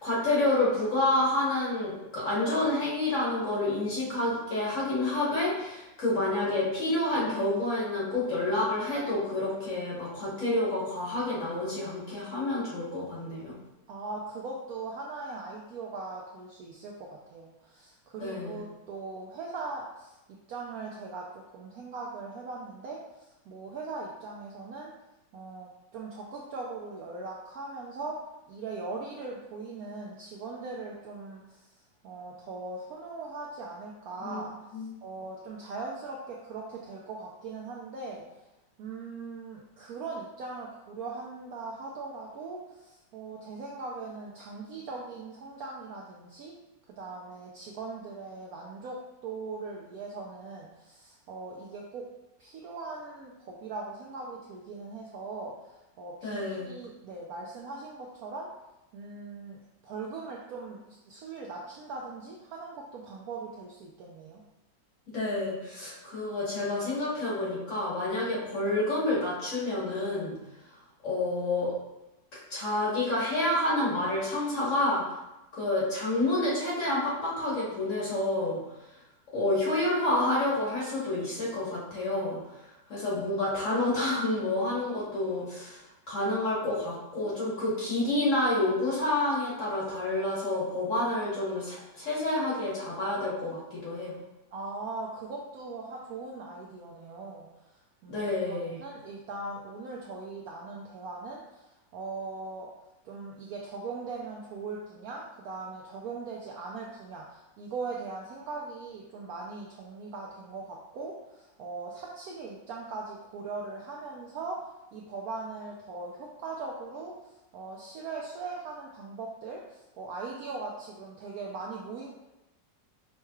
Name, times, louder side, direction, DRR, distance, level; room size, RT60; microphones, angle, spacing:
voice 1, 0.0-13.5 18.2-18.6 34.2-34.4 34.7-34.9 56.2-56.7 65.1-70.4 71.0-71.7 72.3-75.0 75.5-78.6 79.3-82.4 82.9-85.8 86.1-94.2 98.1-98.8, left 2 dB, 45° left, -6 dB, 1.4 m, -29 dB
voice 2, 13.9-24.9 25.3-31.7 32.0-38.2 38.8-46.6 46.9-52.1 52.4-58.5 58.9-64.4 94.5-102.7 103.0-122.1, right 3 dB, 75° right, -2 dB, 0.8 m, -40 dB
5.5 x 3.0 x 2.3 m, 0.95 s
omnidirectional pair, 2.0 m